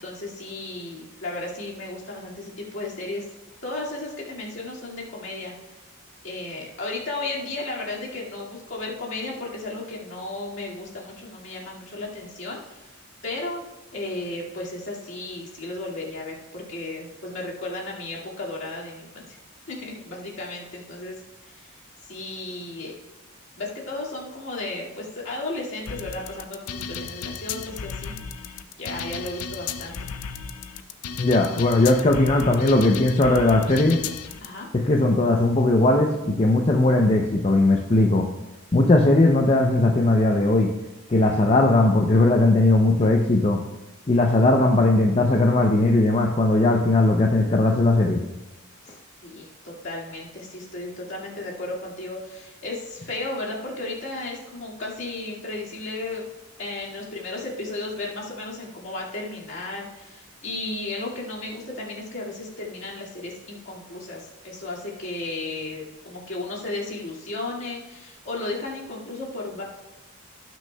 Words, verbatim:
Entonces sí, la verdad sí me gusta bastante ese tipo de series. Todas esas que te menciono son de comedia. Eh, ahorita hoy en día la verdad es de que no busco ver comedia porque es algo que no me gusta mucho, no me llama mucho la atención, pero eh, pues es así, sí los volvería a ver porque pues me recuerdan a mi época dorada de mi infancia, básicamente. Entonces sí, ves que todos son como de pues adolescentes, ¿verdad? Pasando por situaciones graciosas y así, ya, ya lo he visto bastante. Ya, bueno, yo es que al final también lo que pienso ahora de las series es que son todas un poco iguales y que muchas mueren de éxito, y me explico. Muchas series no te dan la sensación a día de hoy que las alargan, porque es verdad que han tenido mucho éxito, y las alargan para intentar sacar más dinero y demás, cuando ya al final lo que hacen es cargarse la serie. Sí, totalmente, sí, estoy totalmente de acuerdo contigo. Es feo, ¿verdad? Porque ahorita es como casi predecible en los primeros episodios ver más o menos en cómo va a terminar. Y algo que no me gusta también es que a veces terminan las series inconclusas. Eso hace que como que uno se desilusione o lo dejan inconcluso por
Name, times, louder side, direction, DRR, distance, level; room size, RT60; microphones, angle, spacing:
voice 1, 0.0-3.3 3.6-5.5 6.2-13.0 13.2-13.6 13.9-19.3 19.7-23.0 23.6-28.1 28.4-28.5 28.8-30.1 34.4-34.7 48.8-48.9 49.2-56.3 56.6-69.6, left 2 dB, 55° left, -4 dB, 2.1 m, -34 dB
sound 1, 25.9-34.5, left 6 dB, 85° left, 0.5 m, -34 dB
voice 2, 31.2-34.0 34.7-38.3 38.7-40.7 41.1-43.6 44.1-48.2, left 2 dB, 30° left, 1 dB, 0.5 m, -19 dB
17.5 x 6.2 x 2.2 m, 1.0 s
head